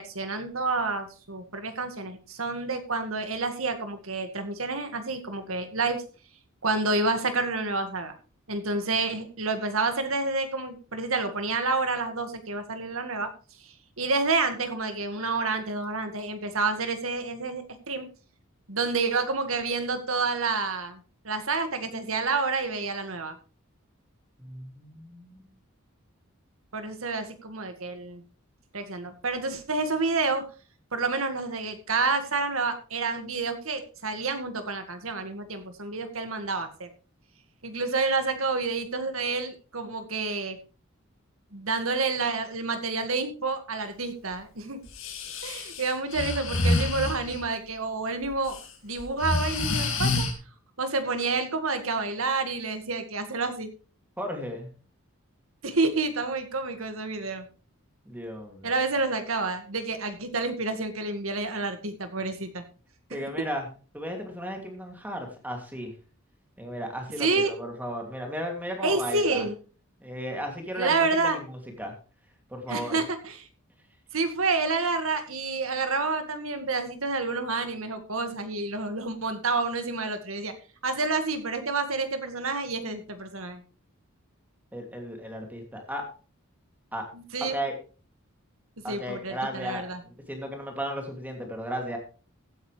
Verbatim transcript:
reaccionando a sus propias canciones son de cuando él hacía como que transmisiones así, como que lives, cuando iba a sacar una nueva saga. Entonces lo empezaba a hacer desde, como por decirte algo, ponía a la hora a las doce que iba a salir la nueva, y desde antes, como de que una hora antes, dos horas antes, empezaba a hacer ese, ese stream donde iba como que viendo toda la, la saga hasta que se hacía la hora y veía la nueva. Por eso se ve así como de que él reaccionando. Pero entonces esos videos, por lo menos los de cada saga nueva, eran videos que salían junto con la canción al mismo tiempo. Son videos que él mandaba a hacer. Incluso él ha sacado videitos de él como que dándole la, el material de inspo al artista. Y da mucha risa porque él mismo los anima de que o él mismo dibujaba y dice, o se ponía él como de que a bailar y le decía de que hacerlo así. Jorge. Sí, está muy cómico ese video. Dios. Él a veces lo sacaba, de que aquí está la inspiración que le envié al artista, pobrecita. Porque mira, tú ves este personaje de Kingdom Hearts así. Eh, mira, así ¿sí? Lo quiero, por favor. Mira, mira, mira cómo baila. Sí. Eh, así quiero la, la verdad. De mi música, por favor. Sí fue, él agarra y agarraba también pedacitos de algunos animes o cosas y los, los montaba uno encima del otro y decía, hacerlo así, pero este va a ser este personaje y este es este personaje. El, el, el artista. Ah, ah, sí. Ok. Sí, okay, por el artista, la verdad. Siento que no me pagan lo suficiente, pero gracias.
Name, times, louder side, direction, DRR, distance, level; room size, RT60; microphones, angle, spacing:
voice 1, 0.0-6.0 6.6-8.1 8.5-13.3 14.0-18.1 18.7-23.4 26.7-28.2 28.7-30.4 30.9-36.9 37.6-40.6 41.5-44.8 45.4-48.6 48.8-50.3 50.8-53.7 55.6-57.5 58.6-62.6 67.2-67.5 68.8-69.5 70.8-71.4 72.7-73.5 74.1-80.5 80.8-83.6 87.1-87.6 88.9-90.0, right 3 dB, 75° right, 8 dB, 2.0 m, -29 dB
voice 2, 24.4-25.4 54.2-54.7 58.0-58.8 63.1-63.7 63.9-65.9 66.6-69.4 70.0-71.9 72.5-73.0 84.7-86.1 86.9-87.1 87.4-87.7 88.8-92.0, equal, 10° right, 2 dB, 2.8 m, -35 dB
Breathing, 44.9-47.4 48.3-48.6 49.0-50.3, left 2 dB, 65° left, 2.7 m, -28 dB
16.0 x 9.2 x 3.4 m, 0.36 s
head